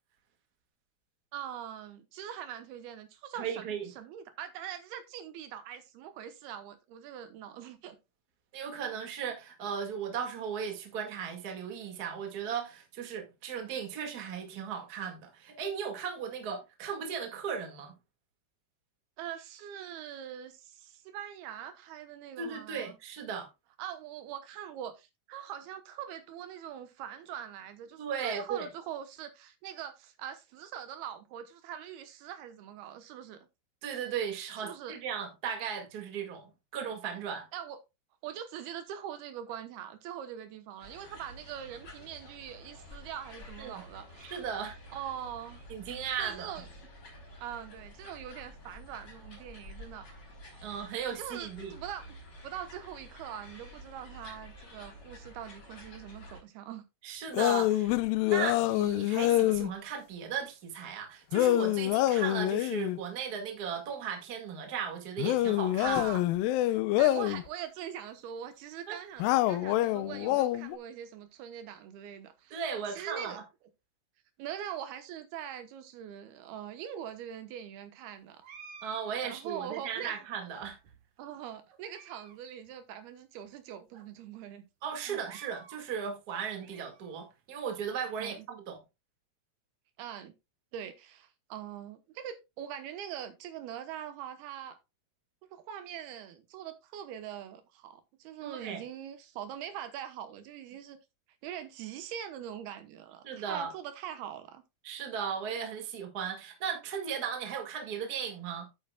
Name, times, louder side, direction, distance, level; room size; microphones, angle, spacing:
voice 1, 1.3-8.0 19.2-23.0 23.8-33.4 34.6-35.0 37.5-37.8 38.2-44.5 44.9-45.6 46.2-46.7 47.4-50.2 51.1-52.2 52.4-56.8 65.8-66.2 66.6-72.6 72.9-73.4 74.4-78.4 79.2-80.2 81.2-84.6 85.1-85.2 88.2-88.5 90.0-90.3 90.7-94.8 95.5-101.0 101.4-104.6, right 10 dB, 80° right, 3.0 m, -43 dB
voice 2, 3.3-3.9 8.5-17.9 22.4-23.5 28.0-28.7 33.8-37.4 43.6-43.8 44.3-44.7 45.7-46.6 50.6-51.7 57.0-58.0 58.2-66.1 68.9-69.0 72.5-73.4 78.8-80.8 84.8-88.8 98.4-98.8 103.2-103.7 104.8-108.7, right 7 dB, 35° right, 1.7 m, -36 dB
sound 1, 40.8-56.4, left 1 dB, 30° left, 3.4 m, -50 dB
sound 2, 57.3-59.7 61.3-63.0 65.2-67.4 69.2-70.8, left 15 dB, 80° left, 2.2 m, -26 dB
sound 3, 78.4-79.8 80.5-81.2 81.7-82.4 82.7-82.8 83.4-83.5 83.9-84.0 85.0-85.8 86.3-87.3, right 5 dB, 60° right, 2.4 m, -54 dB
10.5 x 8.6 x 2.3 m
omnidirectional pair, 4.5 m